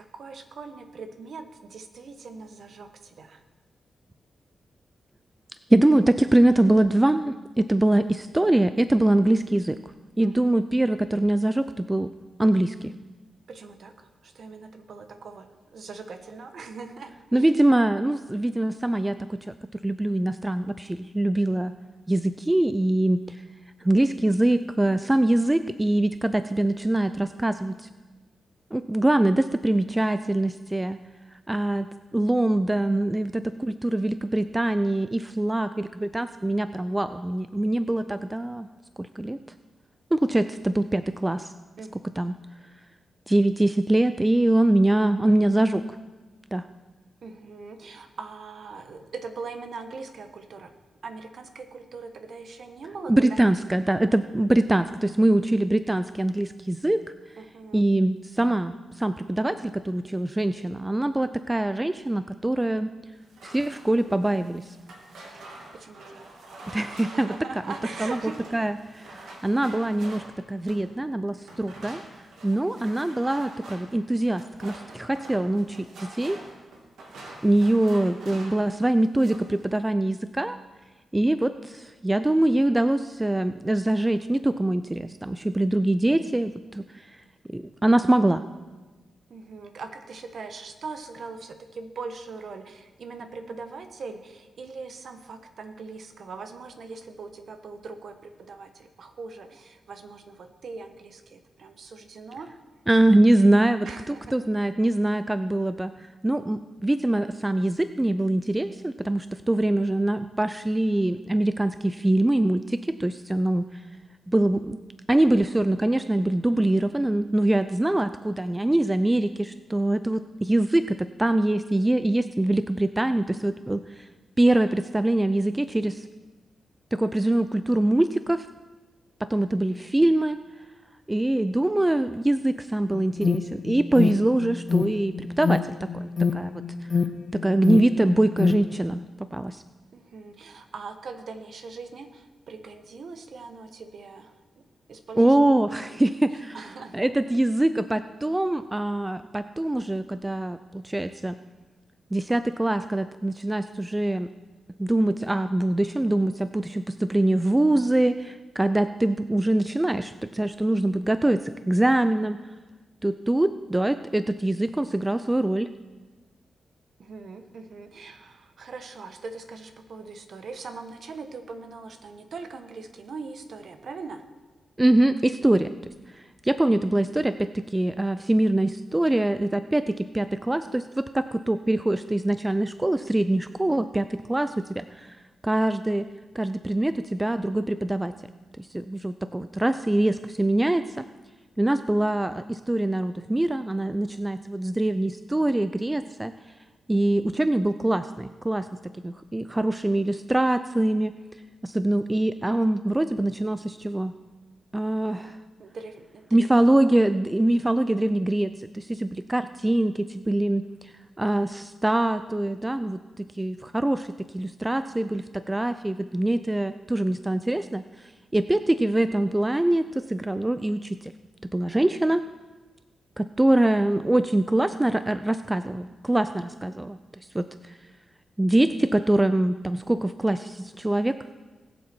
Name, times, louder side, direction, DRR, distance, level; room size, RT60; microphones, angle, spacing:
voice 1, 0.0-3.4 10.2-10.3 13.5-17.5 41.8-42.0 47.2-50.7 51.0-53.6 57.4-57.8 65.7-66.2 67.1-68.4 89.3-102.5 103.8-104.4 139.9-144.6 144.9-145.8 146.5-147.1 167.0-174.3 205.6-206.5, right 4 dB, 70° right, 8 dB, 1.3 m, -41 dB
voice 2, 5.7-9.8 10.2-12.1 12.4-12.9 17.3-21.7 22.1-23.4 23.8-27.9 28.7-31.0 31.5-38.7 39.0-39.4 40.1-41.5 42.2-42.3 43.3-46.0 46.5-46.7 53.1-57.0 57.7-62.9 63.4-64.8 66.7-67.3 68.0-68.2 68.5-72.0 72.4-76.4 77.4-80.6 81.1-87.2 87.5-88.4 102.9-113.8 114.3-114.8 115.1-124.1 124.4-126.1 126.9-128.5 129.2-130.4 131.1-136.6 137.3-139.6 145.2-146.6 146.9-151.4 152.1-154.3 154.8-162.4 163.0-165.7 174.8-175.7 176.1-185.2 185.4-186.1 186.3-188.2 188.6-191.0 191.6-196.3 196.9-201.1 201.6-204.1 204.7-205.4 206.3-210.9 211.2-221.1 221.4-222.2 223.2-227.0 227.3-227.8 228.4-231.2, right 1 dB, 15° right, 11 dB, 0.5 m, -24 dB
sound 1, 63.2-70.9 71.4-78.7 79.0-79.6, right 2 dB, 85° right, 2.5 m, -45 dB
Alarm, 132.9-138.8, left 5 dB, 55° left, 0.8 m, -26 dB
20.0 x 7.4 x 4.5 m, 1.2 s
cardioid pair, 65°, 0 cm